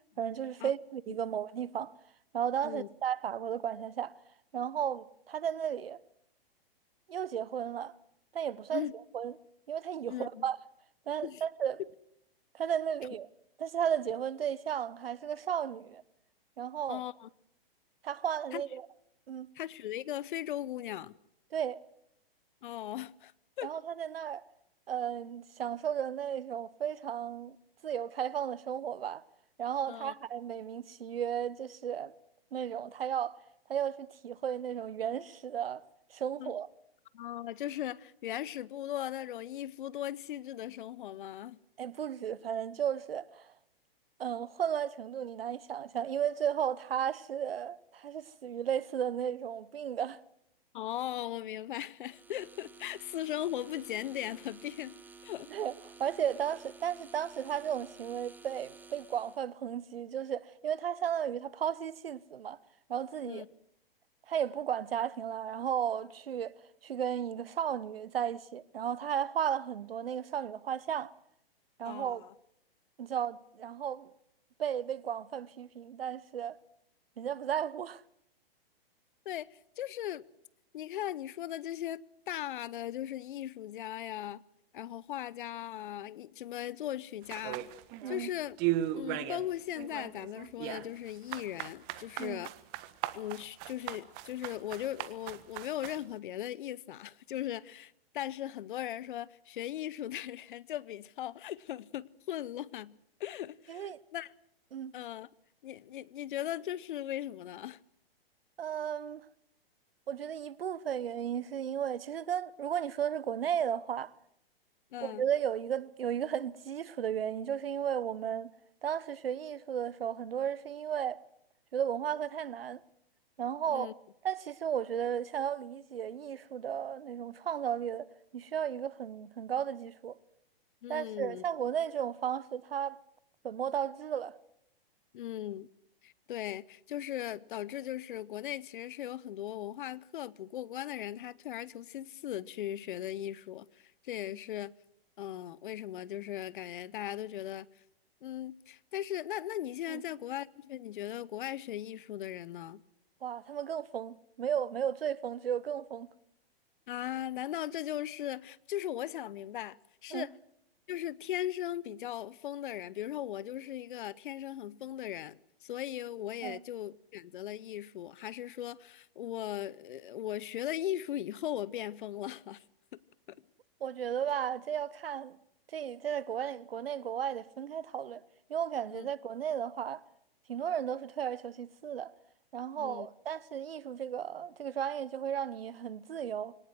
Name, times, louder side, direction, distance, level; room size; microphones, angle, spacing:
voice 1, 0.2-1.9 2.3-4.1 4.5-6.0 7.1-7.9 8.3-8.9 9.1-9.3 9.7-10.6 11.1-11.8 12.5-13.3 13.6-16.0 16.6-17.0 18.0-18.9 19.3-19.5 21.5-21.8 23.6-24.4 24.9-27.6 27.8-29.2 29.6-32.1 32.5-33.4 33.7-36.7 41.8-43.4 44.2-50.2 55.5-55.7 56.0-62.6 62.9-63.4 64.3-66.5 66.8-71.1 71.8-72.2 73.0-74.1 74.6-76.6 77.2-78.0 88.0-88.3 92.2-92.4 103.7-104.0 104.7-104.9 108.6-109.2 110.1-114.1 115.0-118.5 118.8-121.2 121.7-122.8 123.4-123.9 124.2-128.1 128.3-130.2 130.9-133.0 133.4-134.4 149.9-150.0 153.2-156.1 160.1-160.3 166.4-166.6 173.8-175.4 175.7-178.2 178.5-180.0 180.5-182.1 182.5-186.5, right 9 dB, 70° right, 1.0 m, -34 dB
voice 2, 10.1-10.4 11.2-11.4 16.9-17.3 18.5-18.6 19.6-21.1 22.6-23.3 23.6-23.7 29.9-30.1 36.4-36.5 37.1-41.6 50.7-54.9 55.2-55.5 63.2-63.5 71.8-72.3 79.2-80.2 80.7-84.4 84.7-87.6 88.1-88.6 88.9-92.5 93.1-104.3 104.9-105.3 105.6-107.8 114.9-115.2 123.7-123.9 130.8-131.4 135.1-135.7 136.0-144.7 145.2-147.7 148.2-152.8 156.9-159.8 160.0-160.3 160.9-172.6 173.3-173.4 178.9-179.1 182.8-183.1, left 12 dB, 55° left, 0.8 m, -38 dB
sound 1, 52.0-59.5, right 4 dB, 5° right, 1.1 m, -54 dB
sound 2, 87.3-88.2 88.6-89.5 89.8-96.0, right 13 dB, 30° right, 1.5 m, -36 dB
24.0 x 18.5 x 7.9 m
hypercardioid pair, 120°, 30 cm